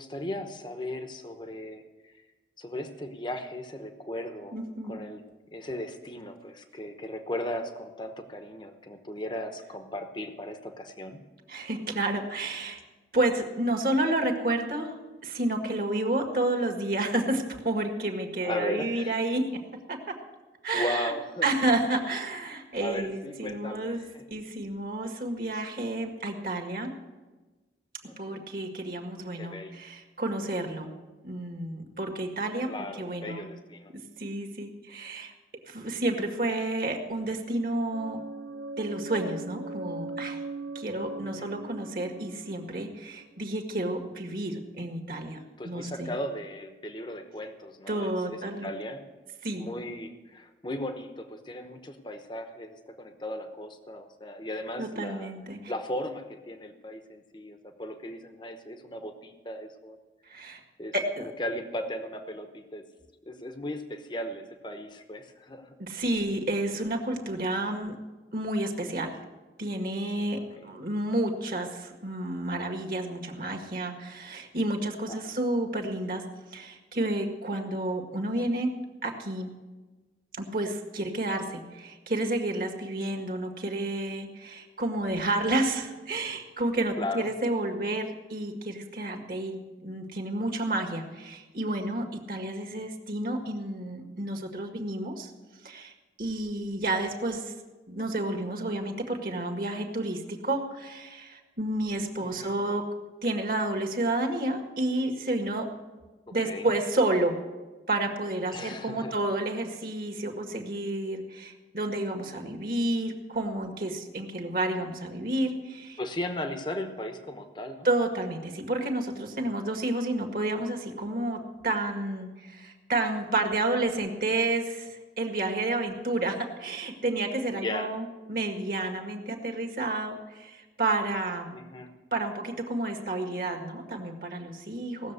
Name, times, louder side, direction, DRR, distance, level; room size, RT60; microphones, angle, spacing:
voice 1, 0.0-2.1 2.6-4.6 4.9-5.2 5.5-11.2 18.4-19.2 20.7-21.5 22.8-24.2 28.0-28.5 29.4-29.8 32.7-33.9 41.2-41.5 45.6-49.1 49.5-55.3 55.7-60.0 60.8-62.9 63.3-65.7 70.5-70.7 75.1-75.4 87.0-87.3 102.2-102.5 106.3-106.7 108.5-109.2 116.0-117.9 127.5-127.9 131.5-131.9, left 1 dB, 25° left, 7 dB, 0.9 m, -37 dB
voice 2, 4.5-5.0 11.5-12.8 13.1-15.0 15.2-19.4 19.9-20.2 20.6-21.1 21.4-26.9 28.2-30.9 31.2-32.7 33.0-33.5 34.2-35.3 35.7-38.2 38.8-40.4 40.8-46.2 47.9-48.7 49.4-49.7 54.8-55.6 60.3-60.6 60.9-61.3 65.8-68.0 68.3-69.2 69.6-76.2 76.5-78.7 79.0-79.5 80.3-95.3 95.6-95.9 96.2-97.5 97.9-102.8 103.2-105.7 106.3-107.4 107.9-116.0 117.8-131.5 132.1-135.1, right 2 dB, 50° right, 3 dB, 1.8 m, -30 dB
sound 1, 37.9-43.7, right 2 dB, 75° right, 0.7 m, -39 dB
17.5 x 7.1 x 8.2 m, 1.2 s
head